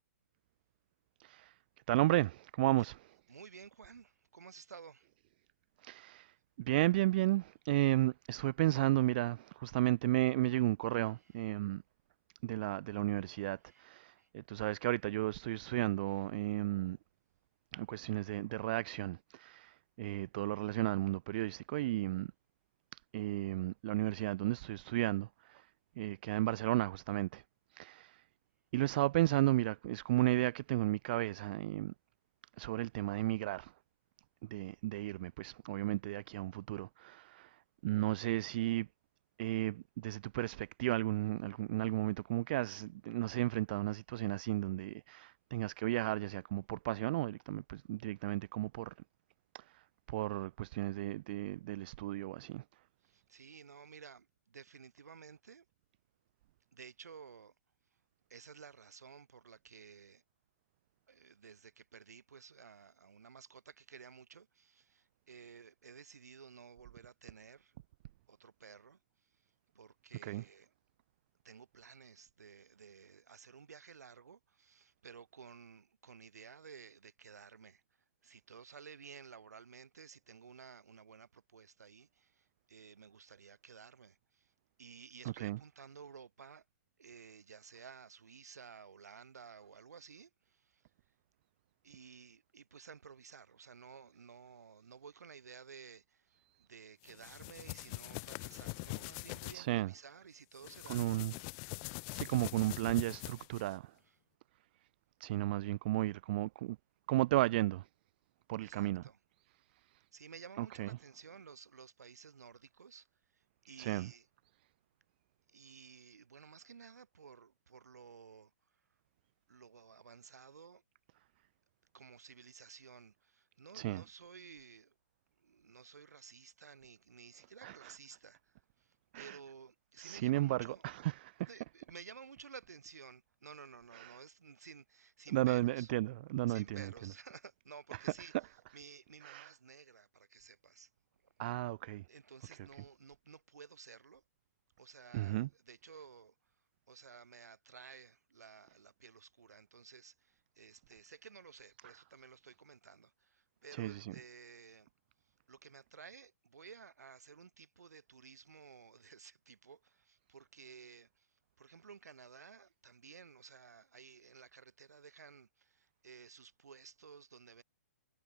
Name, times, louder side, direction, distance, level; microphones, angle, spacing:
voice 1, 1.2-1.5 1.9-3.0 5.8-11.8 12.4-17.0 17.7-22.3 22.9-25.7 26.0-27.4 27.7-28.2 28.7-31.9 32.6-33.7 34.5-37.6 37.8-38.9 39.4-48.9 49.5-49.8 50.1-52.6 70.2-70.4 85.2-85.6 96.5-96.7 99.5-99.9 100.9-101.3 102.1-103.9 105.2-106.8 107.1-107.9 108.5-109.0 110.6-110.9 113.8-114.1 123.7-124.0 127.6-127.9 129.1-129.4 130.0-131.5 133.9-134.2 135.3-136.9 137.9-138.0 139.2-139.5 141.4-142.0 145.1-145.5 153.7-154.1, right 16 dB, 35° right, 0.9 m, -34 dB
voice 2, 3.3-5.1 13.7-13.8 14.2-14.3 50.1-50.2 53.0-55.7 56.7-57.5 58.3-60.2 61.1-67.8 68.3-69.0 69.7-70.7 71.4-77.8 78.2-84.5 84.8-86.6 87.0-90.8 91.8-101.1 104.0-104.2 108.6-109.2 110.1-113.1 113.3-114.3 115.5-118.5 119.5-120.8 121.9-124.9 125.4-130.8 131.4-135.9 136.5-138.3 138.7-140.9 142.1-144.2 144.8-146.3 146.9-154.9 155.5-161.3 161.6-167.6, right 6 dB, 85° right, 4.0 m, -55 dB
sound 1, 97.1-99.6 100.6-103.7, left 40 dB or more, 25° left, 0.6 m, -44 dB
hypercardioid pair, 160°, 9 cm